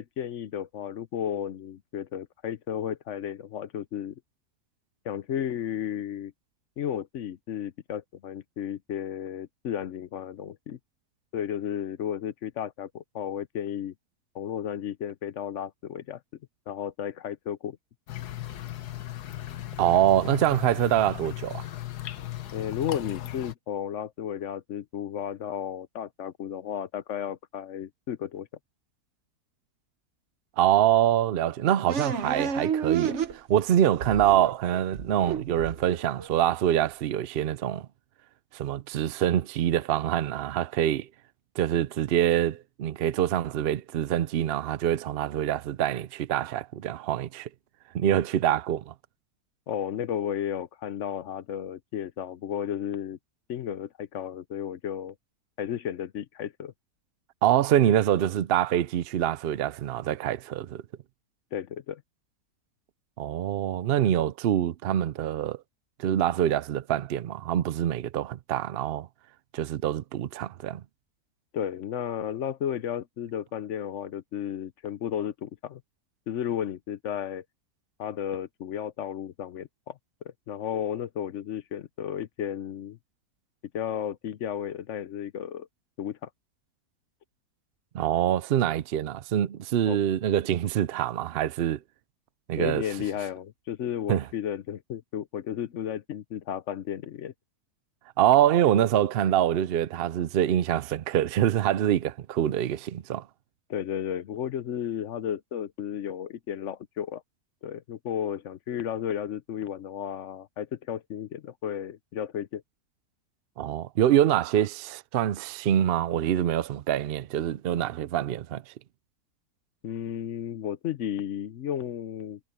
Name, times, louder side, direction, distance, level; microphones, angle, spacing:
voice 1, 0.0-4.2 5.0-6.3 6.8-10.8 11.3-13.9 14.3-16.2 16.7-17.8 22.5-28.5 49.7-53.2 53.5-55.1 55.6-56.7 61.5-62.0 71.5-75.8 76.3-77.4 78.0-80.0 80.2-83.0 83.7-85.7 86.0-86.3 89.9-90.0 92.6-97.3 103.7-107.2 107.6-112.6 119.8-122.4, left 9 dB, 60° left, 0.9 m, -33 dB
Sink water fx, 18.1-23.5, left 14 dB, 85° left, 1.5 m, -37 dB
voice 2, 19.8-21.7 30.6-37.9 38.5-41.1 41.6-47.5 47.9-48.9 57.4-60.8 63.2-65.6 66.0-69.1 69.5-70.8 87.9-91.8 92.5-92.8 94.1-94.2 98.2-103.2 113.6-118.6, right 11 dB, 70° right, 0.5 m, -25 dB
sound 1, 31.9-33.6 34.0-36.3, right 7 dB, 50° right, 1.3 m, -30 dB
omnidirectional pair, 1.6 m